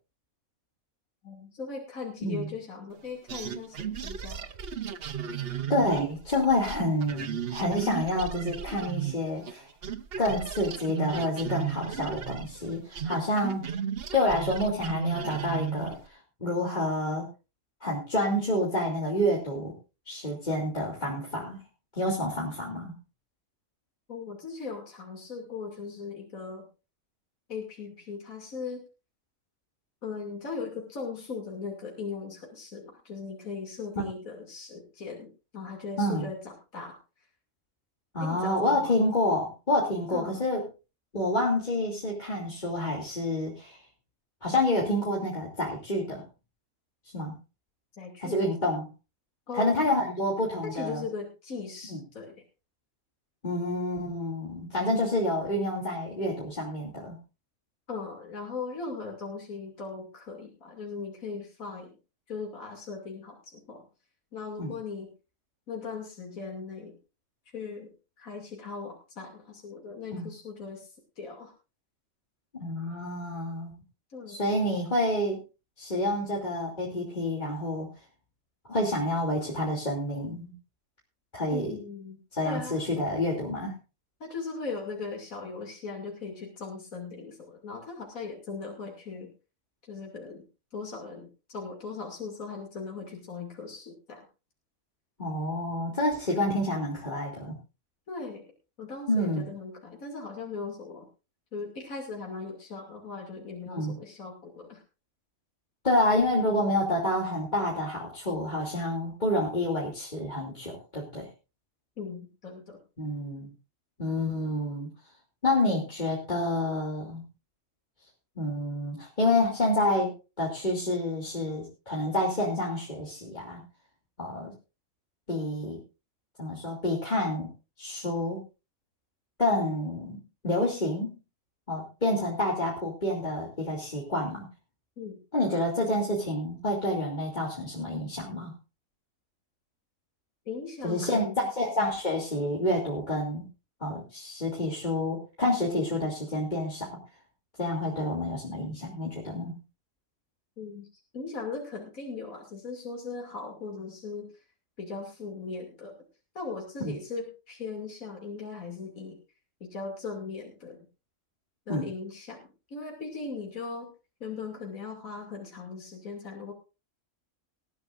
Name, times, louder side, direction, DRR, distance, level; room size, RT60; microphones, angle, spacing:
voice 1, 1.2-4.5 24.1-26.7 27.5-28.8 30.0-37.0 38.2-39.0 40.1-40.4 48.0-48.4 49.5-49.7 50.6-52.4 57.9-62.0 62.3-63.8 64.3-65.1 65.7-67.0 67.5-67.9 68.2-71.5 74.1-74.6 81.5-82.2 82.4-82.8 84.2-89.3 89.9-90.4 90.7-94.2 98.1-98.5 98.8-101.1 101.5-104.8 112.0-112.8 135.0-135.2 140.4-141.5 150.6-150.9 151.1-154.3 154.8-155.9 156.3-159.2 159.6-160.8 161.7-162.4 162.7-163.9 164.2-166.5, left 4 dB, 70° left, 0 dB, 3.1 m, -39 dB
voice 2, 2.2-2.5 5.7-9.7 10.2-13.6 14.1-17.3 17.8-19.7 20.1-21.6 22.0-22.9 36.0-36.3 38.1-40.6 41.1-43.8 44.4-46.2 47.1-47.4 48.2-48.9 49.5-51.0 51.9-52.0 53.4-57.2 64.6-64.7 70.1-70.3 72.6-73.7 74.3-75.4 75.8-77.9 78.7-80.5 81.3-81.8 82.3-83.7 95.2-97.5 99.1-99.5 103.7-104.0 105.8-111.3 113.0-113.5 114.0-114.9 115.4-117.2 118.4-123.6 124.2-124.5 125.3-125.8 126.4-127.5 127.8-128.4 129.4-131.1 131.7-134.5 135.3-138.5 140.8-141.2 141.6-143.4 143.8-147.0 147.6-149.6 156.8-157.0 161.7-161.9, left 1 dB, 30° left, -3 dB, 3.0 m, -28 dB
sound 1, 3.3-9.6 9.8-16.1, right 8 dB, 50° right, 0.9 m, -34 dB
19.5 x 12.5 x 2.6 m, 0.31 s
omnidirectional pair, 1.5 m